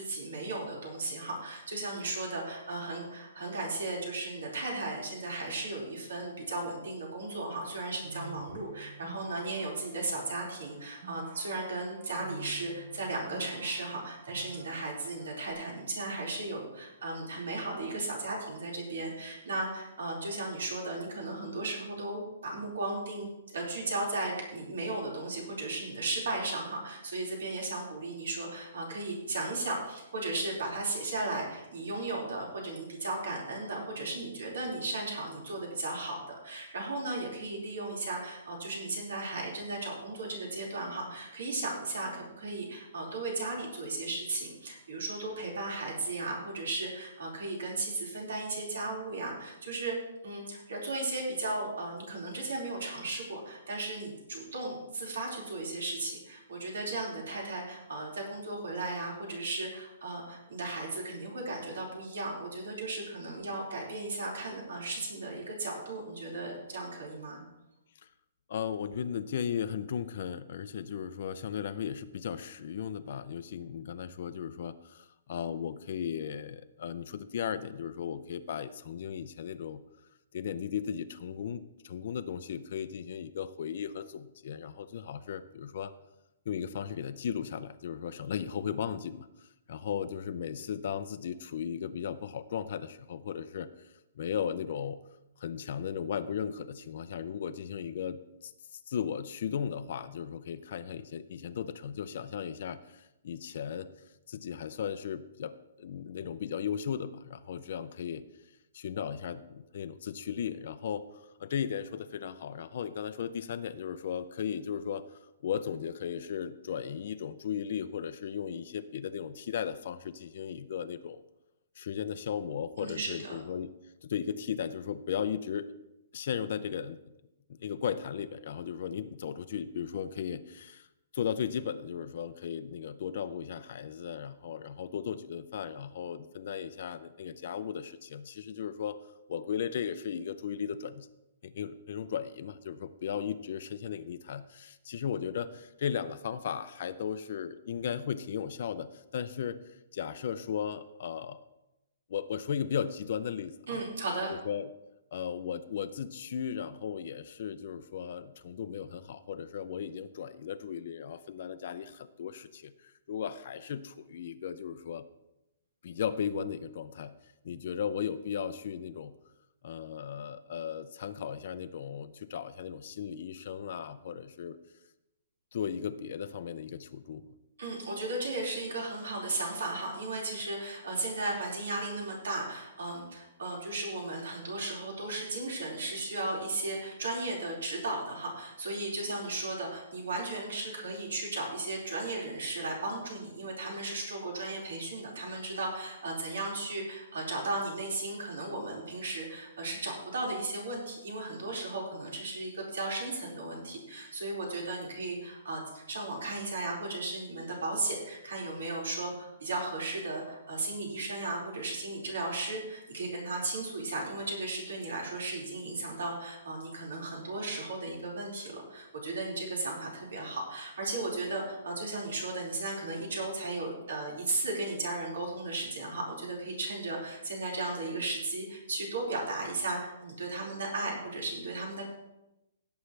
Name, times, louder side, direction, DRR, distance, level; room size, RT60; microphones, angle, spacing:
voice 1, 0.0-49.9 50.2-67.4 122.8-123.4 153.7-154.3 177.6-231.8, right 2 dB, 90° right, -2 dB, 4.9 m, -35 dB
sound 1, 7.5-15.5, right 3 dB, 50° right, 1.3 m, -49 dB
voice 2, 68.5-79.8 80.3-85.9 86.5-95.0 95.4-98.5 98.9-103.9 104.3-105.5 105.8-108.2 108.7-121.2 121.8-123.7 124.0-125.7 126.1-127.0 127.6-130.9 131.1-139.0 139.3-141.1 141.4-149.6 149.9-151.4 152.1-153.8 154.3-154.7 155.1-165.1 165.8-167.1 167.4-169.1 169.6-174.6 175.5-177.3, left 8 dB, 50° left, 12 dB, 0.5 m, -36 dB
17.0 x 8.0 x 3.3 m, 0.92 s
hypercardioid pair, 175°, 0 cm